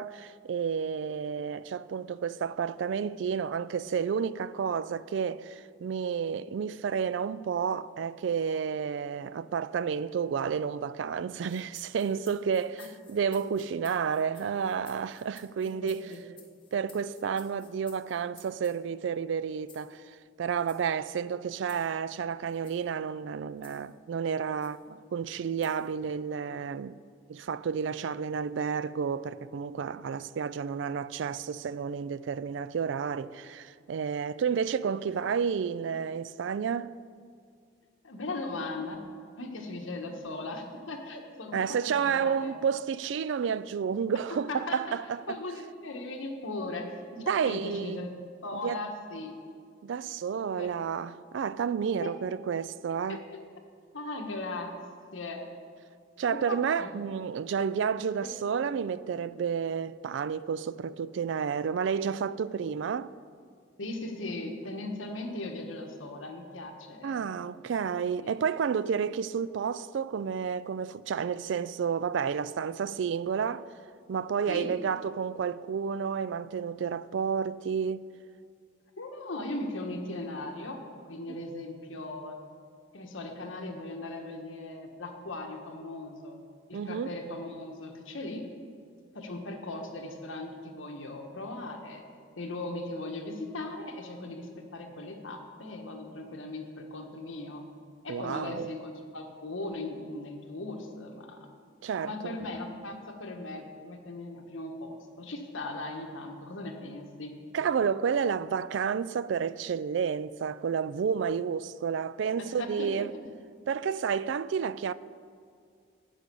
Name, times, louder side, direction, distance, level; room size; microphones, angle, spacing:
voice 1, 0.0-16.1 16.7-27.0 27.3-36.9 41.5-45.4 47.3-48.1 48.6-48.8 49.8-53.2 56.2-63.1 67.0-73.7 74.1-78.0 81.3-81.4 86.7-87.1 98.1-98.7 101.8-102.4 107.5-113.1 113.7-114.9, right 6 dB, 65° right, 0.3 m, -31 dB
sound 1, 11.4-18.8 19.7-19.9 20.6-20.8 21.7-21.9 22.5-22.9 23.6-23.9 24.6-24.8 25.6-25.9, left 7 dB, 25° left, 1.2 m, -57 dB
voice 2, 15.6-16.2 38.0-39.0 39.4-42.5 44.3-45.0 45.3-49.3 50.6-50.7 52.0-52.2 52.4-52.6 52.9-53.4 53.9-54.7 55.1-55.4 56.3-56.9 63.8-67.3 68.2-68.3 74.5-74.7 79.0-80.8 81.1-82.4 82.9-86.4 86.7-88.5 89.1-92.0 92.3-97.7 98.0-101.5 102.0-107.4 112.4-112.9, left 2 dB, 80° left, 1.3 m, -38 dB
9.9 x 6.4 x 8.4 m
head